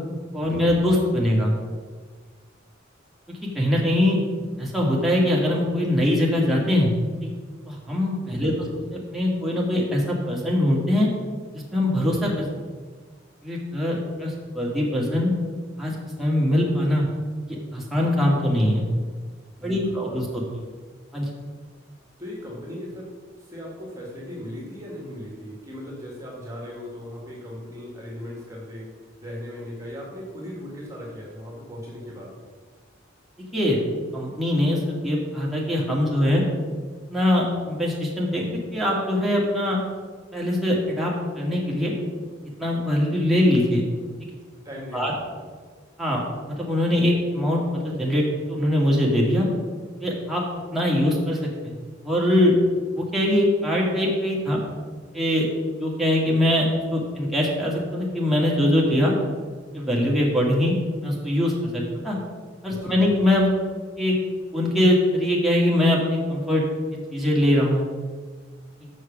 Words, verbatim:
और मेरा दोस्त बनेगा। क्योंकि कहीं न कहीं ऐसा होता है कि अगर हम कोई नई जगह जाते हैं, ठीक? तो हम पहले तो सबसे अपने कोई ना कोई ऐसा पर्सन ढूँढते हैं, जिसपे हम भरोसा कर सकें। ये ट ट्रस्टवर्दी पर्सन आज के समय में मिल पाना, ये आसान काम तो नहीं है, बड़ी प्रॉब्लम्स होती हैं। हाँ जी। तो ये कंपनी के साथ से आपको फैसिलिटी मिली थी या नहीं मिली थी? कि मतलब जैसे आप जा रहे हो तो वहाँ पे कंपनी अरेंजमेंट्स कर दे, रहने-वहने का, या आपने खुद ही ढूँढ के सारा किया था वहाँ पे पहुँचने के बाद? देखिए, कंपनी ने सिर्फ़ ये कहा था कि हम जो है अपना कंपनसेशन देंगे कि आप जो है अपना पहले से एडॉप्ट करने के लिए इतना पहले ले लीजिए, ठीक है? टाइम दिया था? बात हाँ, मतलब उन्होंने एक अमाउंट मतलब जनरेट करके उन्होंने मुझे दे दिया कि आप इतना यूज़ कर सकते हैं। और वो क्या है कि कार्ड टाइप का ही था कि जो क्या है कि मैं उसको इन कैश करा सकता था कि मैंने जो-जो लिया, उसकी वैल्यू के अकॉर्डिंग ही मैं उसको यूज़ कर सकता था। हर समय नहीं कि मैं एक उनके ज़रिए क्या है कि मैं अपनी कम्फ़र्ट की चीज़ें ले रहा हूँ। ठीक।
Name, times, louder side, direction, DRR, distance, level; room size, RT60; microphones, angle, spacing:
voice 1, 0.3-1.5 3.5-4.2 4.6-6.9 7.2-7.3 7.7-8.7 9.1-11.1 11.5-12.5 13.4-15.3 15.8-15.9 16.2-17.1 17.5-18.9 19.6-20.4 21.1-21.3 33.5-33.8 34.1-36.4 37.1-39.8 40.3-41.9 42.6-43.9 44.9-45.1 46.0-46.2 46.5-49.5 50.0-50.4 50.7-51.7 52.0-52.5 52.9-54.6 55.1-55.5 55.8-59.1 59.7-60.7 61.0-62.2 62.6-63.5 64.0-64.1 64.5-66.6 67.1-67.9 68.8-68.9, left 1 dB, ahead, -4 dB, 2.1 m, -22 dB
voice 2, 8.3-8.7 19.6-20.1 22.2-23.1 23.4-28.9 29.2-32.3 44.6-45.5 62.8-63.2, left 1 dB, 15° right, -4 dB, 2.0 m, -38 dB
6.6 x 6.4 x 7.2 m, 1.5 s
head